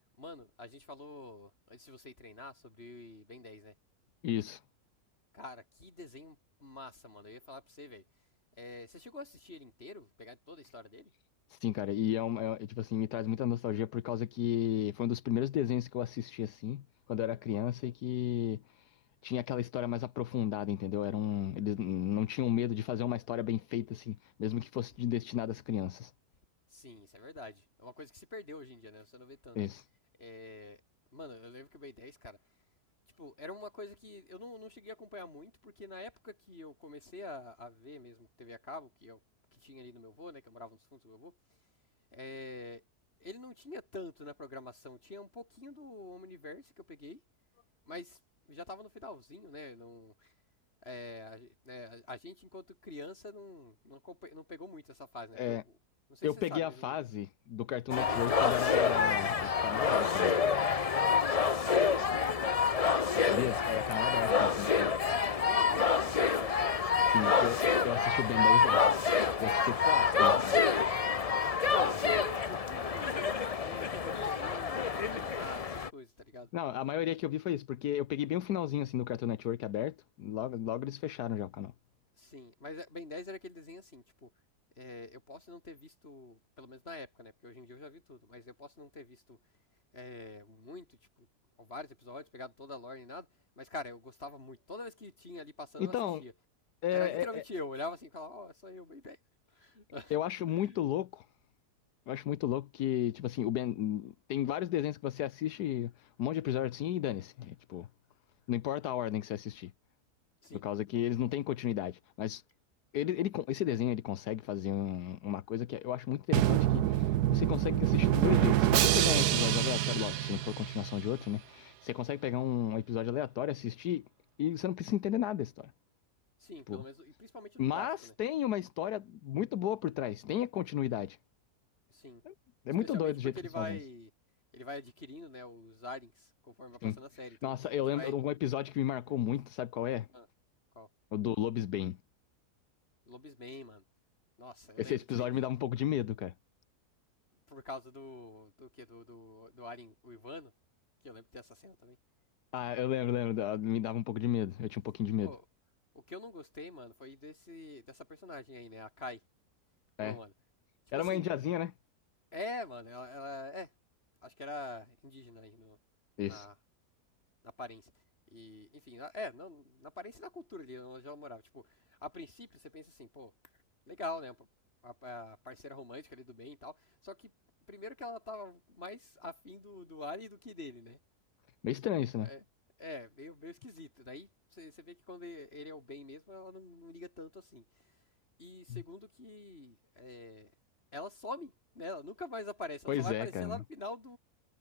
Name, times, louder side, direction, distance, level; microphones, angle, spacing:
voice 1, 0.2-3.7 5.3-8.0 8.6-11.1 26.7-29.6 30.2-30.8 31.1-32.4 33.2-39.2 39.5-41.3 42.1-42.8 43.2-47.2 47.9-48.2 48.5-50.3 50.8-55.6 56.1-57.0 57.9-58.4 61.6-62.5 65.4-66.6 67.1-67.3 71.7-76.5 82.2-84.3 84.8-89.4 89.9-91.3 91.6-93.3 93.6-96.3 96.9-99.2 99.5-100.2 100.6-100.8 110.4-110.6 126.4-128.1 131.9-132.2 132.8-134.1 134.5-137.5 137.9-138.2 139.1-139.3 140.1-140.3 140.8-140.9 143.1-143.8 144.4-145.3 147.5-150.5 151.0-152.0 155.2-155.4 155.9-159.2 160.0-160.3 160.9-161.3 162.3-163.7 164.2-165.8 166.2-166.5 167.4-167.9 168.3-173.3 173.9-174.5 174.8-177.3 177.7-181.0 182.2-182.4 182.8-187.6 188.4-190.5 190.9-194.2, left 2 dB, 40° left, 4.1 m, -46 dB
voice 2, 4.2-4.6 11.5-18.6 19.2-26.1 29.6-29.8 55.3-55.6 56.2-60.4 63.2-64.9 67.1-68.8 69.4-70.7 76.5-81.7 95.8-96.2 96.8-97.4 100.1-101.3 102.1-107.9 108.5-109.7 110.5-112.4 112.9-124.1 124.4-125.7 126.7-126.8 127.6-131.2 132.2-132.3 132.7-133.8 136.8-137.0 137.4-140.1 141.1-142.0 144.8-146.3 152.5-155.3 160.0-160.2 160.9-161.7 166.2-166.5 181.6-182.3 188.7-188.8 192.9-193.6, left 12 dB, 85° left, 1.4 m, -33 dB
sound 1, 57.9-75.9, left 6 dB, 65° left, 0.3 m, -28 dB
Drum, 116.3-121.2, right 13 dB, 85° right, 1.3 m, -27 dB
omnidirectional pair, 1.7 m